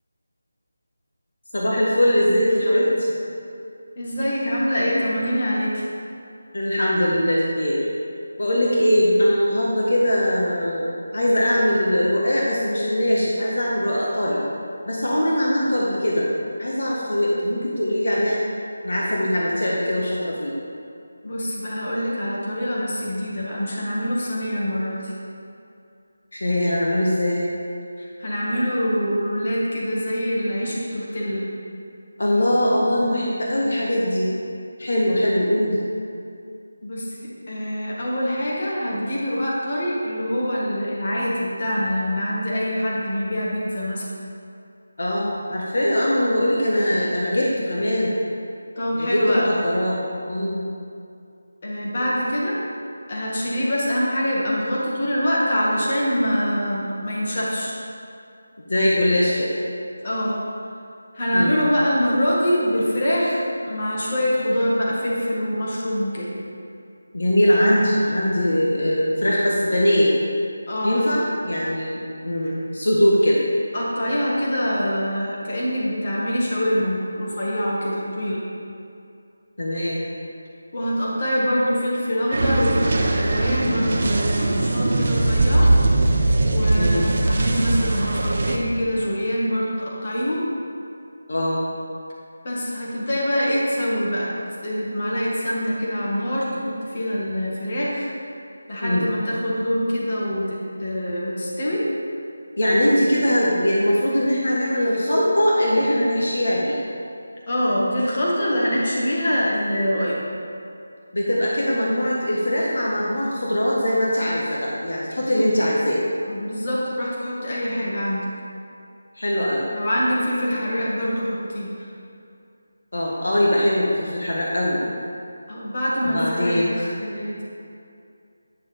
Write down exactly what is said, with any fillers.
صباح الفل، ازيك يا حبيبتي؟ ازيك عاملة ايه؟ طمنيني عليكي. الحمد لله بخير. بقولك ايه، انا النهارده كده عايزه اعمل رقاق، بس مش الناشف، عايزه اعمل رقاق طري. بس عمري ما عملته قبل كده. عايزه اعرف طريقته، ممكن تقولي لي عليها؟ انا عارفه انك عملتيه قبل كده وشاطره فيه. بصي بقى هقولك على طريقة بس جديدة بقى، مش هنعمله في صينية المرة دي. ايه هنعمله ازاي؟ هنعمله رولات كده زي العيش التورتيلا. الله الله، انا بحب قوي الحاجات دي. حلو حلو، قولي. بصي آه أول حاجة هتجيبي رقاق طري اللي هو ال- العادي بتاعنا اللي من عند أي حد بيبيع بيتزا مثلا. اه عارفاه، اه ما انا بقولك، انا انا جبته كمان. طب يعني حلو جبته أوي. محضراه. امم آه بعد كده هتشيليه، بس أهم حاجة يبقى متغطي طول الوقت علشان ما ما ينشفش. زي الجلاش كده. اه. هنعمله بقى المرة دي بالفراخ مع شوية خضار بقى، فلفل ومشروم وكده. جميل، عندي عندي آه، فراخ بس بانيه. اه. ينفع يعني؟ مم. صدور كده. قطعيها كده كأنك بتعملي شاورما رفيعة كده طويلة. تمام. وهتقطعي برضو فلفل أخضر وفلفل ألوان برضو طرنشات كده رفيعة. مم. وهتعملي مثلا بصلتين كده جوليان برضو تقطعيهم. اه. بس هتبدأي بقى ايه تسوي بقى معلقة سمنة كده على النار، تحط فيها الفراخ لحد مم. ما تاخد لون كده وتت... وتستوي. يعني انت كده ه- يعني المفروض ان احنا هنعمل الخلطة اللي احنا هنحشيها بيه. اه دي الخلطة اللي هنحشي بيها الرقاق. بتبقى كده مجموعة الفراخ مع مجموعة خضروات زي ما انت عايزة بقى، يعني تحطي اللي انت عايزاه. بالظبط، براحتك حطي اي حاجة عندك. حلو قوي. لو عندك فلفل حراق برضو حطيه. اه اه، يبقى حلو الفلفل الحراق قوي. بعد ما وبعدين؟ الفراخ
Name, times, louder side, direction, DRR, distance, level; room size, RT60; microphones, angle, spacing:
voice 1, 1.5-3.1 6.5-7.8 8.4-14.4 14.8-16.3 16.6-18.4 18.8-20.6 26.3-27.4 32.2-34.3 34.8-35.8 45.0-48.1 49.0-50.0 50.3-50.6 58.7-59.5 61.3-61.6 67.1-70.1 70.8-73.4 79.6-80.0 86.8-87.1 91.3-91.6 98.8-99.1 102.6-106.8 111.1-116.0 119.1-119.7 122.9-124.8 126.0-126.7, equal, 70° left, -4 dB, 1.2 m, -21 dB
voice 2, 4.0-5.9 21.2-25.1 28.0-31.5 36.8-44.1 48.8-49.5 51.6-52.6 53.1-57.7 60.0-60.4 61.1-66.3 70.7-71.1 72.4-72.5 73.7-78.4 80.7-85.7 86.4-90.4 92.4-94.3 94.6-98.1 98.7-101.9 107.5-110.2 116.3-118.2 119.7-121.9 125.5-127.4, equal, 40° left, -6 dB, 1.9 m, -24 dB
sound 1, 82.3-88.6, right 2 dB, 45° right, 0.7 m, -20 dB
9.4 x 6.5 x 3.5 m, 2.5 s
figure-of-eight pair, 165°, 0 cm